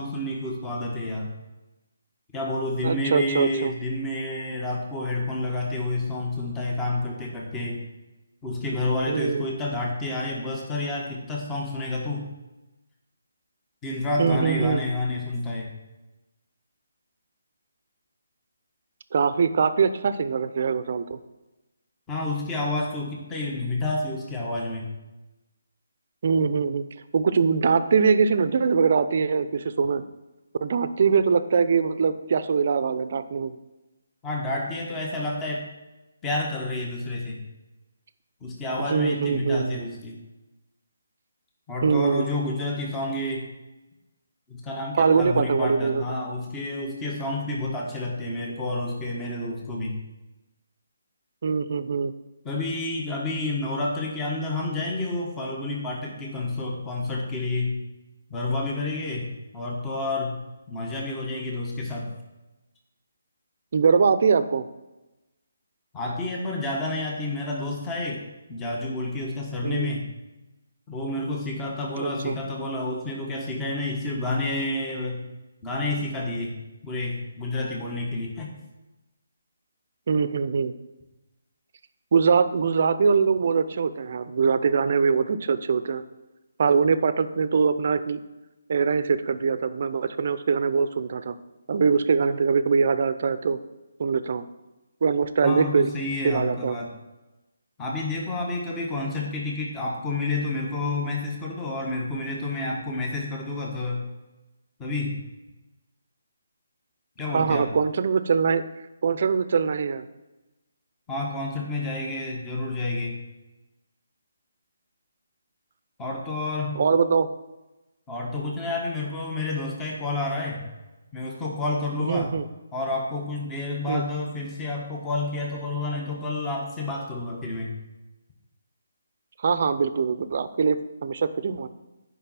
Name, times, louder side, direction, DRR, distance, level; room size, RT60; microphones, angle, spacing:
voice 1, 0.0-1.3 2.3-7.8 8.4-12.3 13.8-15.7 22.1-24.9 34.2-35.7 36.2-37.4 38.4-40.2 41.7-43.5 44.5-50.0 52.4-57.8 58.3-60.4 60.7-62.1 65.9-68.2 68.5-70.1 70.9-75.2 75.6-78.5 95.4-96.9 97.8-104.1 104.8-105.2 107.2-107.7 111.1-113.2 116.0-116.8 118.1-120.6 121.1-122.3 122.7-127.7, left 2 dB, 15° left, -1 dB, 1.4 m, -29 dB
voice 2, 2.8-3.7 9.1-9.5 14.2-14.8 19.1-21.2 26.2-26.8 27.1-30.0 30.6-33.5 38.9-39.8 41.8-42.2 44.9-46.0 51.4-52.1 63.7-64.6 69.6-69.9 72.0-72.4 80.1-80.7 82.1-86.0 86.6-88.2 88.7-91.3 91.7-93.6 94.0-94.4 95.0-95.9 96.2-96.8 107.3-108.6 109.0-110.0 116.8-117.3 122.1-122.5 123.9-124.0 129.4-131.7, right 5 dB, 50° right, 13 dB, 0.7 m, -22 dB
9.8 x 5.5 x 5.9 m, 1.0 s
figure-of-eight pair, 150°, 0 cm